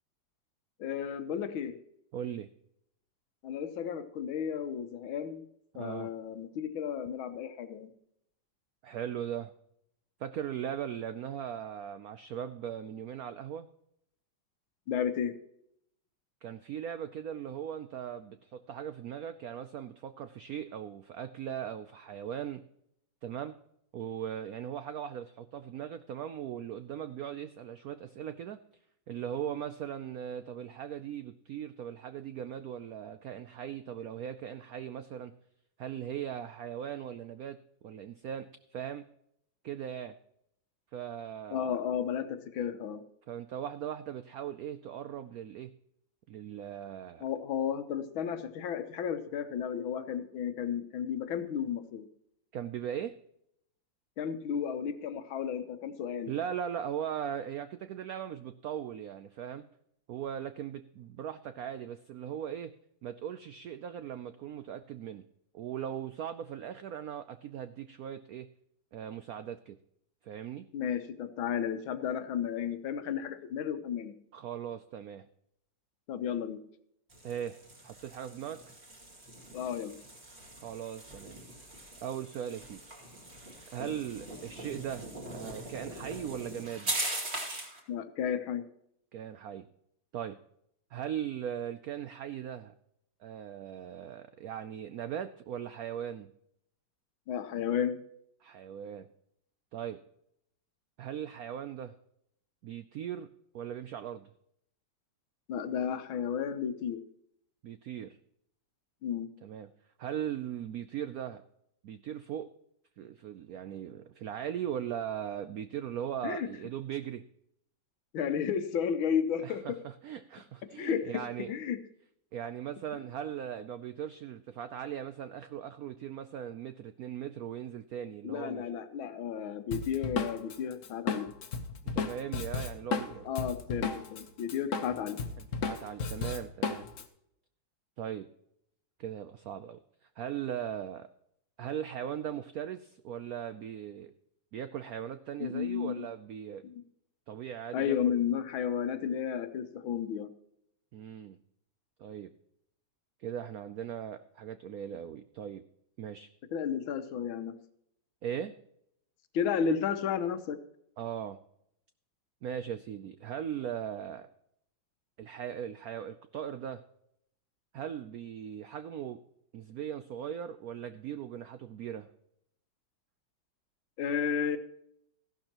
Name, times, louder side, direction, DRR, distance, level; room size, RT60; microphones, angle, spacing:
voice 1, 0.8-1.8 3.4-5.5 5.8-7.9 14.9-15.4 41.5-43.0 47.2-52.1 54.2-56.3 70.7-74.1 76.1-76.6 79.5-79.9 87.9-88.7 97.3-98.0 105.5-107.0 109.0-109.3 116.2-116.5 118.1-119.6 120.8-121.2 121.5-121.8 128.2-131.3 133.3-135.2 145.4-146.1 146.6-146.7 147.7-150.3 156.5-157.6 159.3-160.6 174.0-174.6, left 8 dB, 85° left, 10 dB, 1.7 m, -33 dB
voice 2, 2.1-2.5 5.8-6.1 8.8-9.5 10.2-13.7 16.4-22.6 23.2-23.5 23.9-28.6 29.1-35.3 35.8-37.6 37.8-39.0 39.6-40.1 40.9-41.8 43.3-45.7 46.3-47.2 52.5-53.1 56.3-59.7 60.1-62.7 63.0-65.3 65.5-68.5 68.9-69.8 70.2-70.7 74.3-75.3 77.2-77.6 77.8-78.6 80.6-81.4 82.0-82.8 83.7-86.9 89.1-89.7 90.1-90.4 90.9-92.7 93.2-96.3 98.4-99.1 99.7-100.0 101.0-101.9 102.6-103.3 103.5-104.3 107.6-108.2 109.4-109.7 110.0-111.4 111.8-112.5 113.0-117.2 119.4-121.5 122.3-128.7 131.9-133.3 135.4-136.9 138.0-138.3 139.0-139.8 140.2-141.1 141.6-144.1 144.5-146.6 147.3-148.0 150.9-151.4 152.0-152.3 153.2-155.6 156.0-156.3 158.2-158.5 161.0-161.4 162.4-164.3 165.2-166.8 167.7-169.2 169.5-172.1, right 9 dB, 85° right, 11 dB, 0.7 m, -39 dB
sound 1, 77.1-87.8, right 1 dB, 30° right, 2.5 m, -41 dB
Drum kit, 129.7-134.2 134.5-137.0, left 4 dB, 50° left, 1.0 m, -34 dB
15.0 x 11.5 x 2.9 m, 0.74 s
omnidirectional pair, 2.2 m